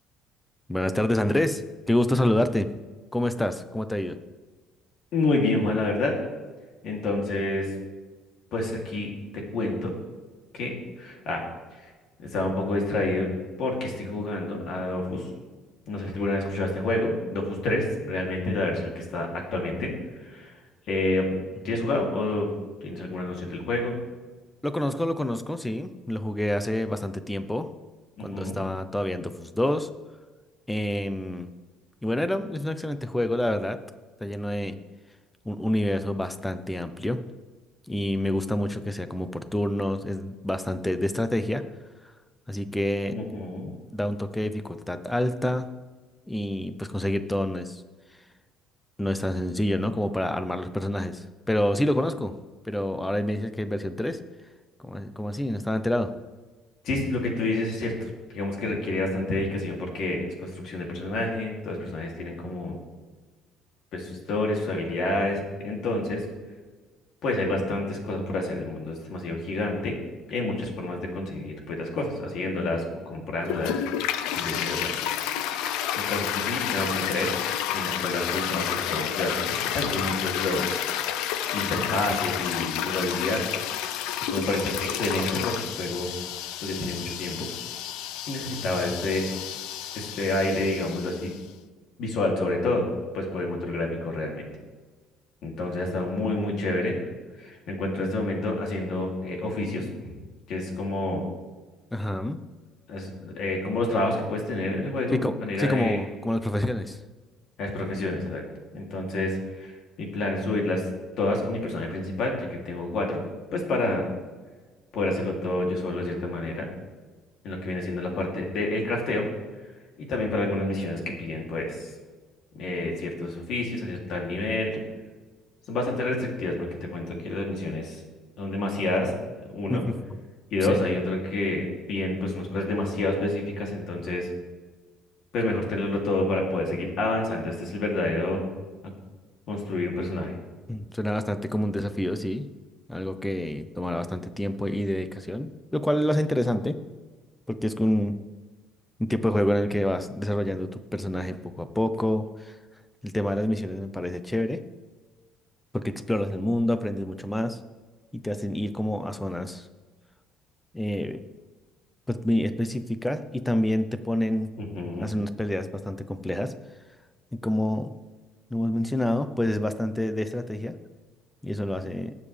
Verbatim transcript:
Buenas tardes, Andrés. Qué gusto saludarte. ¿Cómo estás? ¿Cómo te ha ido? Muy bien, Juan, la verdad. Entonces, pues aquí te cuento que ah, estaba un poco distraído porque estoy jugando a Dofus. No sé si alguna vez escuchado este juego, Dofus tres, realmente la versión que está actualmente. Eh, ¿tienes jugado o tienes alguna noción del juego? Lo conozco, lo conozco, sí. Lo jugué hace bastante tiempo, cuando Ujú. estaba todavía en Dofus dos. Em, y bueno, era, es un excelente juego, la verdad. Está lleno de un universo bastante amplio. Y me gusta mucho que sea como por turnos, es bastante de estrategia. Así que Ujú. da un toque de dificultad alta. Y pues conseguir todo no es, no es tan sencillo, ¿no? Como para armar los personajes. Pero sí lo conozco. Pero ahora me dices que es versión tres. ¿Cómo, cómo así? No estaba enterado. Sí, lo que tú dices es cierto. Digamos que requiere bastante dedicación porque es construcción de personaje. Todos los personajes tienen como pues, sus historias, sus habilidades. Entonces, pues hay bastantes cosas por hacer. El mundo es demasiado gigante y hay muchas formas de conseguir pues, las cosas, haciéndolas o comprándolas y vendiéndolas. Entonces, pues sí, me vamos a hacer eso. En el juego pues, no sé, tengo que hacer muchos los interfaces y jugabilidad. Eso me parece excelente porque el juego pues, ya tiene mucho tiempo y necesitaba este, este aire, digamos así, visual sobre todo, pues por el motor gráfico realmente. Entonces ha estado muy, muy chévere. Me encuentro en este momento haciendo eh, oficios, que es como, Ajá. es, eh, como los trabajos que puedes tener en el Sí, juego, como, sí, manera como, como las de profesiones. las profesiones, exacto. Entonces, mi plan es subirlas todas con mi personaje principal, ya que tengo cuatro, pues para poder hacerlo todo yo solo de cierta manera, en lo que viene siendo la parte del crafteo, y también para algunas misiones que piden, pues, eh, ciertos oficios a cierto nivel. Son bastante restrictivas porque te cuento que las misiones son demasiadas, uno, y dos, hay Sí. otro que piden pues unas cosas demasiado específicas, entonces pues mejor tenerlo todo para poder seguir avanzando. Este es el verdadero a- construir un personaje. Suena bastante como un desafío, sí. Algo que tomará bastante tiempo y dedicación. Lo cual lo hace interesante. Porque es un, un tipo de juego en el que vas desarrollando tu personaje poco a poco. El tema de las misiones me parece chévere. Porque exploras el mundo, aprendes mucho más. Y te hacen ir como a zonas eh, pues, muy específicas. Y también te ponen a hacer Ujú. unas peleas bastante complejas. Y como lo hemos mencionado, pues es bastante de estrategia y eso lo hace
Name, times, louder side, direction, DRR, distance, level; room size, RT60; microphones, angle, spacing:
voice 1, 0.7-1.6 1.9-2.7 3.1-4.2 21.7-21.9 24.6-27.7 28.2-29.9 30.7-31.5 32.0-33.8 34.2-34.7 35.4-37.2 37.9-41.6 42.5-43.2 43.9-45.7 46.3-47.8 49.0-52.3 52.6-54.2 54.8-56.1 101.9-102.4 105.1-107.0 129.7-129.9 130.7-130.8 140.7-142.5 142.9-146.8 147.5-148.2 149.0-152.5 153.0-154.6 155.7-157.6 158.1-159.6 160.7-161.2 162.1-164.5 165.0-166.5 167.4-167.9 168.5-170.7 171.4-172.1, left 1 dB, 10° left, 11 dB, 0.7 m, -27 dB
voice 2, 5.1-6.1 6.8-7.7 8.5-9.9 10.5-11.4 11.7-11.9 12.2-13.3 13.6-15.3 15.9-20.6 20.9-21.3 21.6-22.5 22.8-24.0 28.2-28.6 43.1-43.7 56.8-62.8 63.9-66.2 67.2-70.0 70.3-73.8 74.3-74.9 75.4-75.6 75.9-77.3 77.7-80.7 81.5-83.4 84.3-86.1 86.6-87.5 88.3-89.2 89.9-91.3 92.0-92.8 93.1-94.5 95.4-97.0 97.4-100.2 100.5-101.2 102.9-106.0 107.6-108.4 108.7-110.9 111.2-113.2 113.5-114.1 114.9-116.7 117.4-119.3 120.0-121.9 122.6-124.8 125.7-128.0 128.4-129.8 130.5-134.3 135.3-138.4 139.5-140.4 164.6-165.1, left 2 dB, 60° left, 0 dB, 2.9 m, -28 dB
Toilet flush, 73.4-91.4, left 10 dB, 90° left, 0.6 m, -30 dB
19.0 x 7.4 x 3.4 m, 1.3 s
cardioid pair, 130°, 0 cm